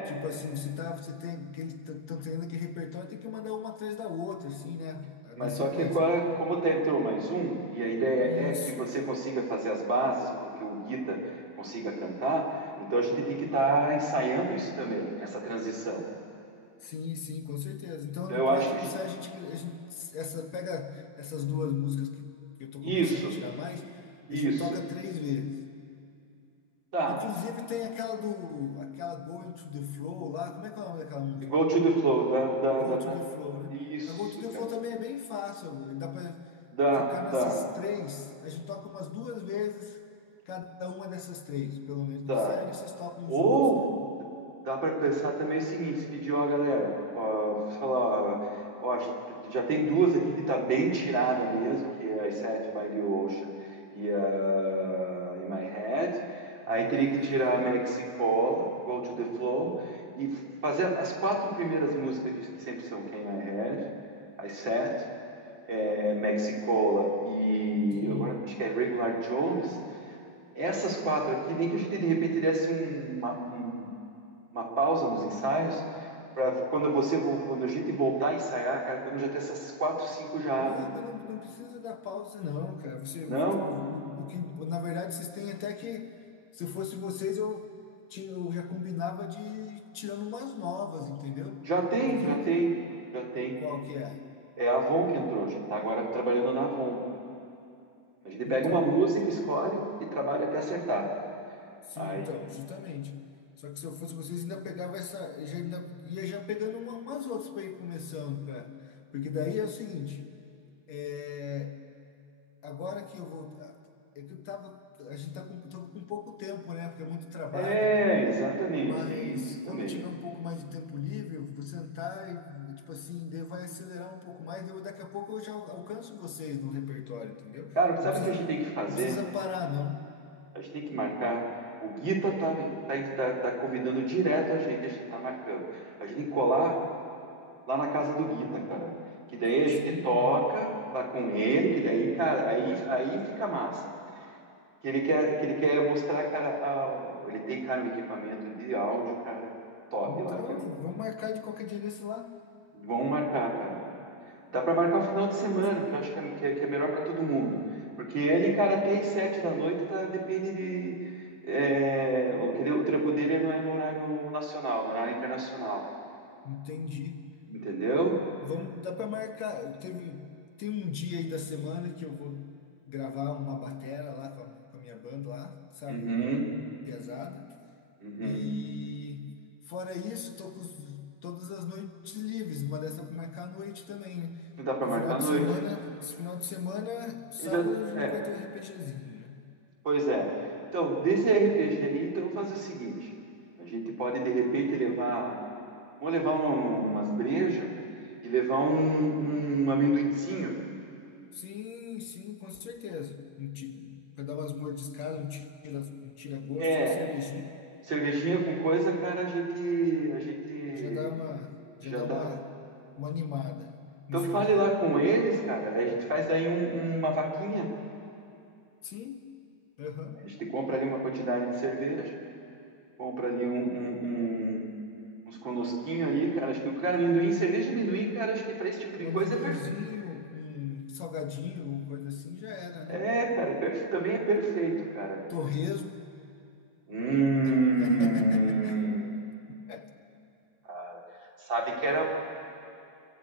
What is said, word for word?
Tipo assim, você, tá, você tem aquele, tá tendo aquele repertório, tem que mandar uma atrás da outra, assim, né? Mas só que qual, como entrou mais um, e a ideia é que você consiga fazer as bases, porque o Gita consiga cantar, então a gente tem que estar ensaiando isso também, essa transição. Sim, sim, com certeza. Então, eu acho que a gente, a gente essa, pega essas duas músicas que eu tô começando a tirar mais, e você toca três vezes. Tá. Inclusive tem aquela do. aquela Going to the Flow lá, como é que é o nome daquela música? Go to the Flow, da. da, Go da, to the Flow, né? Isso. A Go to the Flow também é bem fácil, dá pra dá, tocar nessas tá. três, a gente toca umas duas vezes cada uma dessas três, pelo menos. Tá. Série, vocês tocam Ou juntos. Dá pra pensar também o seguinte, se pedir, ó galera, ó, você falar, ó, já tem duas aqui que tá bem tirada mesmo, que é I Sat by the Ocean e a uh, In My Head. Aí teria que tirar Mexico, Go to the Flow, e fazer as quatro primeiras músicas que sempre são Can I Head, I Sat, é, Mexico e agora acho que é Regular Jones. Essas quatro aqui, nem que a gente de repente desse uma, uma pausa nos ensaios, para quando, você, quando a gente voltar a ensaiar, cara, quando já ter essas quatro, cinco já. Não, não, não precisa dar pausa não, cara. Você, não? Você, na verdade, vocês têm até que. Se fosse vocês, eu, tinha, eu já combinava de ir tirando umas novas, entendeu? Já tem, já tem, já tem. Qual que é? É a Avon que entrou, já está agora trabalhando na Avon. A gente pega uma música, escolhe e trabalha até acertar. Sim, aí. Então, justamente. Só que se eu fosse vocês, ainda pegava essa, já ainda, ia já pegando uma, umas outras para ir começando, cara. Porque daí é o seguinte, é, agora que eu vou... É que eu tava, a gente tá com, tô com pouco tempo, né? Porque é muito trabalho. É, exatamente. Mas quando tiver um pouco mais de tempo livre, eu vou sentar e, tipo assim, daí vai acelerar um pouco mais, daí daqui a pouco eu já alcanço vocês no repertório, entendeu? Cara, sabe o que a gente tem que fazer? Não precisa parar, não. A gente tem que marcar. O Gita tá, tá, tá, tá convidando direto a gente, a gente tá marcando. A gente tem que colar lá na casa do Gita, cara. Que daí a gente toca lá com ele, que daí, cara, aí, aí fica massa. Que ele quer, que ele quer mostrar, cara, a, ele tem, cara, um equipamento de áudio, cara, top lá. Cara. Vamos marcar de qualquer dia desse lá? Vamos marcar, cara. Dá pra marcar o final de semana, que eu acho que é, que é melhor pra todo mundo. Porque ele, cara, até às sete da noite, tá, depende de... É, o trampo dele não é no horário nacional, no horário internacional. Entendi. Entendeu? Vamos, dá pra marcar. Teve, tem um dia aí da semana que eu vou gravar uma batera lá com a, com a minha banda lá, sabe? Uhum. Pesada. Uhum. E fora isso, tô com todas as noites livres, mas dessa pra marcar a noite também, né? Não dá pra marcar a noite? Semana, esse final de semana, sábado, já, é. vai ter um RPGzinho. Pois é. Então, desse R P G ali, então vamos fazer o seguinte. A gente pode, de repente, levar... Vamos levar um, umas brejas e levar um, um amendoinzinho. Sim, sim, com certeza. Um para dar umas mordiscadas, um tira-gosto, é, cervejinha. Cervejinha com coisa, cara, a gente... A gente já dá uma, já já dá dá. Uma, uma animada. Então no fale lá com eles, cara, a gente faz aí um, uma vaquinha. Sim. Uhum. A gente compra ali uma quantidade de cerveja, compra ali um, um, um, uns conosquinhos ali, cara. Acho que o cara, amendoim, cerveja de amendoim, cara, acho que para esse tipo de um coisa é perfeito. Um salgadinho, coisa assim, já era, né? É, cara, perfe... também é perfeito, cara. Torresmo. Hum. ah, sabe que era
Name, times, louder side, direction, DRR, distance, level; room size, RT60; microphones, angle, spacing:
voice 1, 0.1-6.0 8.2-8.9 16.8-22.3 22.6-24.0 24.3-25.6 27.1-31.5 32.8-33.8 34.1-36.5 37.0-40.0 40.5-43.6 56.8-57.7 67.9-68.4 80.6-86.2 86.5-87.7 88.1-91.7 92.1-92.5 93.6-94.2 98.4-98.9 101.9-103.2 103.6-110.2 110.9-111.8 112.6-113.8 114.2-118.0 118.8-127.8 128.0-128.4 128.9-130.1 139.8-140.4 150.0-152.5 166.4-167.2 168.4-170.3 170.6-172.5 172.8-176.2 176.9-177.5 178.2-179.4 179.7-184.5 184.9-189.5 201.3-207.5 210.7-212.5 213.0-213.8 214.1-214.6 218.8-219.3 219.8-220.3 229.0-233.0 235.3-236.0 237.4-238.8 239.7-239.9, left 8 dB, 70° left, 6 dB, 2.3 m, -37 dB
voice 2, 5.4-16.1 18.3-18.9 22.8-23.4 24.3-24.6 26.9-27.2 31.4-33.2 33.7-34.2 34.5-34.6 36.7-37.6 42.3-42.6 43.3-43.8 44.7-53.5 53.9-63.8 64.4-64.9 65.7-69.8 70.1-70.2 70.5-73.9 74.5-76.1 76.4-80.9 83.3-83.6 91.7-92.7 93.1-93.6 94.6-97.0 98.3-99.8 100.1-101.1 102.0-102.2 117.5-119.4 119.7-120.1 127.8-129.2 130.5-131.5 131.8-136.8 137.7-139.0 139.3-143.8 144.8-149.5 149.9-150.6 152.7-153.8 154.5-157.6 158.0-161.0 161.4-165.9 167.5-168.2 175.9-176.5 178.0-178.4 184.6-185.4 187.4-187.7 187.9-188.2 189.8-190.3 190.7-193.1 193.6-195.4 196.0-197.7 198.2-200.5 206.6-207.0 207.9-211.0 211.8-212.3 214.1-217.7 220.2-222.1 223.0-224.7 225.3-229.6 232.9-235.2 236.9-239.1 240.7-241.0 241.5-242.0, right 2 dB, 40° right, -1 dB, 3.6 m, -28 dB
28.0 x 23.5 x 8.6 m, 2.5 s
omnidirectional pair, 3.3 m